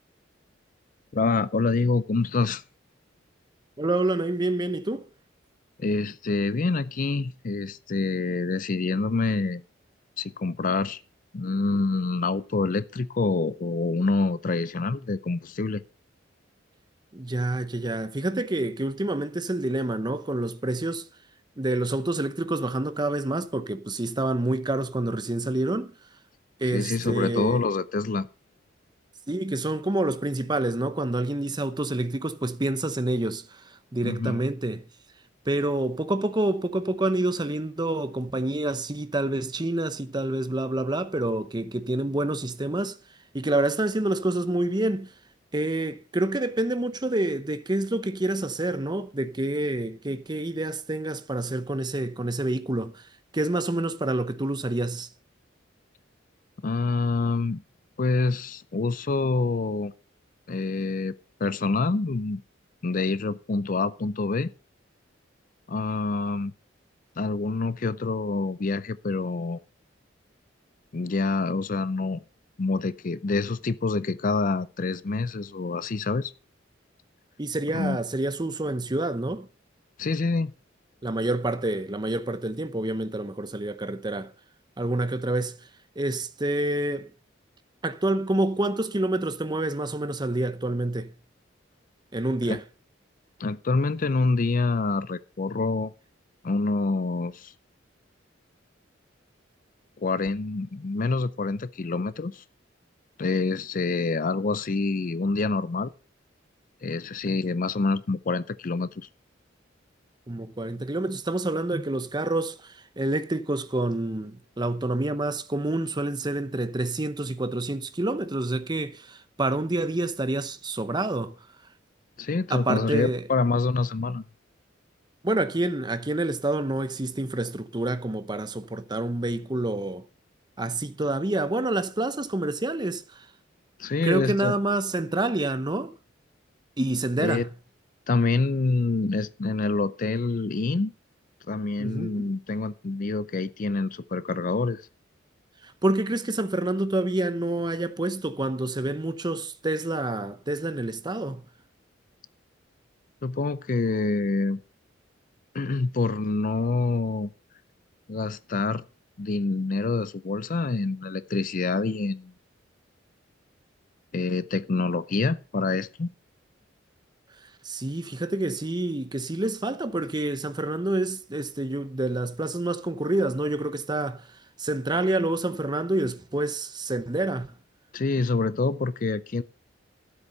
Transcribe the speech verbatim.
Hola, hola Diego, ¿cómo estás? Hola, hola, Naim, bien, bien, ¿y tú? Este, bien, aquí, este, decidiéndome si comprar un auto eléctrico o uno tradicional de combustible. Ya, ya, ya. Fíjate que, que últimamente es el dilema, ¿no? Con los precios de los autos eléctricos bajando cada vez más, porque pues sí estaban muy caros cuando recién salieron. Sí, sí, sobre todo los Este, de Tesla. sí, que son como los principales, ¿no? Cuando alguien dice autos eléctricos, pues piensas en ellos Ujú. directamente. Pero poco a poco, poco a poco han ido saliendo compañías, sí, tal vez chinas y tal vez bla, bla, bla, pero que, que tienen buenos sistemas y que la verdad están haciendo las cosas muy bien. Eh, creo que depende mucho de, de qué es lo que quieras hacer, ¿no? De qué, qué, qué ideas tengas para hacer con ese, con ese vehículo, que es más o menos para lo que tú lo usarías. Ah, pues uso eh, personal de ir de punto A a punto B. Ah, alguno que otro viaje, pero ya, o sea, no, como de que, de esos tipos de que cada tres meses o así, ¿sabes? Y Mm, sería, sería su uso en ciudad, ¿no? sí, sí, sí. La mayor parte, la mayor parte del tiempo, obviamente a lo mejor salir a carretera alguna que otra vez. Este, actual, ¿cómo cuántos kilómetros te mueves más o menos al día actualmente? En un Ac- día. Actualmente en un día recorro unos cuarenta menos de cuarenta kilómetros. Este, algo así, un día normal. Es sí, más o menos como cuarenta kilómetros. Como cuarenta kilómetros. Estamos hablando de que los carros eléctricos con la autonomía más común suelen ser entre trescientos y cuatrocientos kilómetros. O sea que para un día a día estarías sobrado. Sí, te alcanzaría Aparte, para más de una semana. bueno, aquí en, aquí en el estado no existe infraestructura como para soportar un vehículo así todavía. Bueno, las plazas comerciales, Sí, creo que nada este, más Centralia, ¿no? Y Eh, Sendera. también es- en el Hotel Inn, Ujú. también tengo entendido que ahí tienen supercargadores. ¿Por qué crees que San Fernando todavía no haya puesto cuando se ven muchos Tesla, Tesla en el estado? Supongo que por no gastar dinero de su bolsa en electricidad y en eh, tecnología para esto. Sí, fíjate que sí, que sí les falta, porque San Fernando es este, yo- de las plazas más concurridas, ¿no? Yo creo que está Centralia, luego San Fernando y después Sendera. Sí, sobre todo porque aquí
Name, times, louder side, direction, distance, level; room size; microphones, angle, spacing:
voice 1, 1.1-2.6 5.8-9.6 10.2-11.0 11.3-15.8 26.7-28.3 34.0-34.4 56.6-57.6 58.0-59.9 60.5-61.1 61.4-62.4 62.8-64.5 65.7-66.5 67.2-69.6 70.9-72.2 72.6-76.3 77.7-78.0 80.0-80.5 92.4-92.6 93.4-95.9 96.4-97.5 100.0-102.4 103.2-105.9 106.8-109.1 122.2-124.2 133.8-134.6 137.2-137.5 138.1-140.9 141.5-144.8 153.2-154.6 155.5-157.3 158.1-158.9 159.2-162.3 164.1-166.1 177.9-179.4, left 3 dB, 45° left, 0.5 m, -26 dB
voice 2, 3.8-5.1 17.1-21.1 21.6-25.9 26.6-27.6 29.3-34.8 35.5-43.0 43.3-45.1 45.5-55.1 77.4-79.5 81.0-84.3 84.8-85.6 86.0-87.1 87.8-91.1 92.1-92.6 110.3-121.3 122.5-123.2 125.2-130.0 130.6-133.3 134.0-135.9 136.8-137.5 141.8-142.3 145.6-151.4 167.6-174.3 174.6-177.6, right 2 dB, 20° right, 0.8 m, -28 dB
13.0 x 8.1 x 5.6 m
head